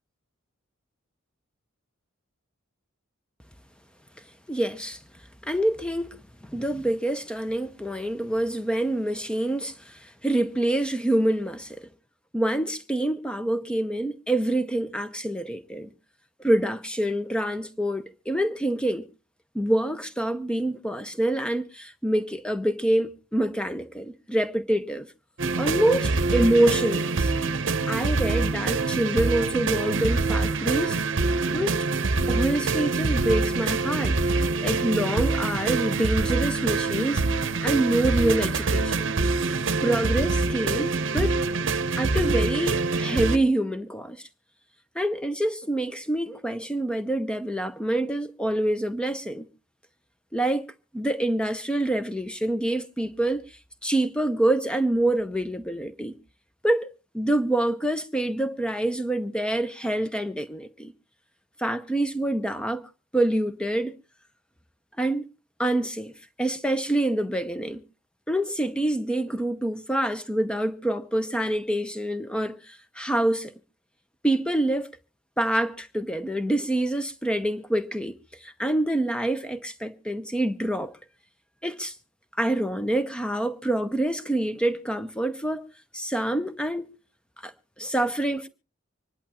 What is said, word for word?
Yes, and I think the biggest turning point was when machines replaced human muscle. Once steam power came in, everything accelerated. Production, transport, even thinking. Work stopped being personal and mecha- uh, became mechanical, repetitive, almost emotionless. I read that children also worked in factories, which honestly just breaks my heart. Like long hours, dangerous machines, and no real education. Progress came, but at a very heavy human cost. And it just makes me question whether development is always a blessing. Like the Industrial Revolution gave people cheaper goods and more availability. But the workers paid the price with their health and dignity. Factories were dark, polluted, and unsafe, especially in the beginning. And cities, they grew too fast without proper sanitation or housing. People lived packed together, diseases spreading quickly, and the life expectancy dropped. It's ironic how progress created comfort for some and uh, suffering.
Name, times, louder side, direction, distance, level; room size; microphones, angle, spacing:
voice 1, 4.5-5.0 5.4-6.2 6.4-11.9 12.3-15.9 16.4-19.1 19.5-25.1 25.6-27.3 27.9-31.0 31.5-31.9 32.3-34.2 34.6-37.2 37.6-39.1 39.8-41.4 41.9-44.3 45.0-49.5 50.3-50.7 50.9-53.5 53.8-56.2 56.6-60.9 61.6-62.8 63.1-63.9 65.0-65.2 65.6-66.1 66.4-67.8 68.3-73.5 74.2-74.9 75.4-78.1 78.4-80.9 81.6-81.9 82.4-85.7 85.9-86.9 87.4-87.5 87.8-88.5, right 1 dB, 5° left, 0.6 m, -26 dB
sound 1, 25.4-43.4, right 3 dB, 65° right, 0.8 m, -25 dB
25.5 x 11.0 x 2.9 m
head